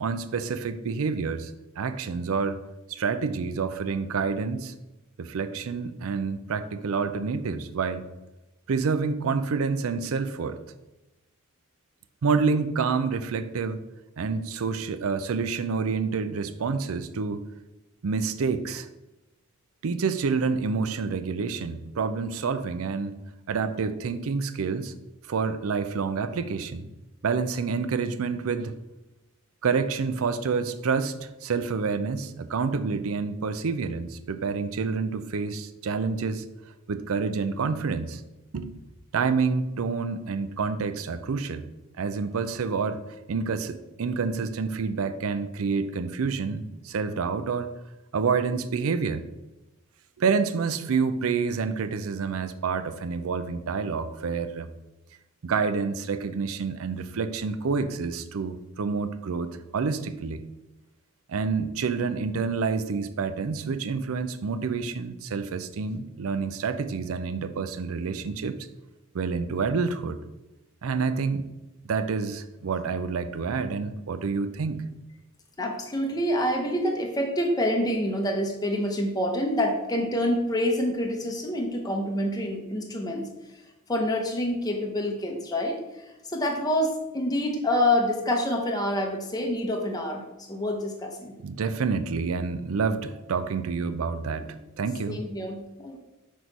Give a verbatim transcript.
on specific behaviors, actions, or strategies, offering guidance, reflection, and practical alternatives while preserving confidence and self worth. Modeling calm, reflective, and social, uh, solution oriented responses to mistakes teaches children emotional regulation, problem solving, and adaptive thinking skills for lifelong application. Balancing encouragement with correction fosters trust, self awareness, accountability, and perseverance, preparing children to face challenges with courage and confidence. Timing, tone, and context are crucial, as impulsive or incons- inconsistent feedback can create confusion, self doubt, or avoidance behavior. Parents must view praise and criticism as part of an evolving dialogue where guidance, recognition, and reflection coexist to promote growth holistically. And children internalize these patterns, which influence motivation, self esteem, learning strategies, and interpersonal relationships well into adulthood. And I think that is what I would like to add. And what do you think? Absolutely. I believe that effective parenting, you know, that is very much important, that can turn praise and criticism into complementary instruments for nurturing capable kids, right? So that was indeed a discussion of an hour, I would say, need of an hour. So worth discussing. Definitely. And loved talking to you about that. Thank Same you. here.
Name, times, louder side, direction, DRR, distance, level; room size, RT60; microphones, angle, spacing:
voice 1, 0.0-2.6 2.9-4.7 5.2-8.0 8.7-10.6 12.2-13.8 14.2-17.4 18.0-18.9 19.8-23.2 23.5-24.9 25.3-26.9 27.2-28.7 29.6-36.4 36.9-38.2 38.5-38.8 39.1-41.7 42.0-43.0 43.3-47.7 48.1-49.2 50.2-54.7 55.4-60.4 61.3-68.6 69.1-70.2 70.8-71.4 71.8-74.9 91.4-95.2, right 5 dB, 75° right, 11 dB, 0.4 m, -28 dB
voice 2, 75.6-83.3 83.9-91.4 94.4-94.5 95.1-96.0, left 1 dB, 15° left, 1 dB, 0.7 m, -27 dB
6.1 x 3.1 x 5.2 m, 1.0 s
head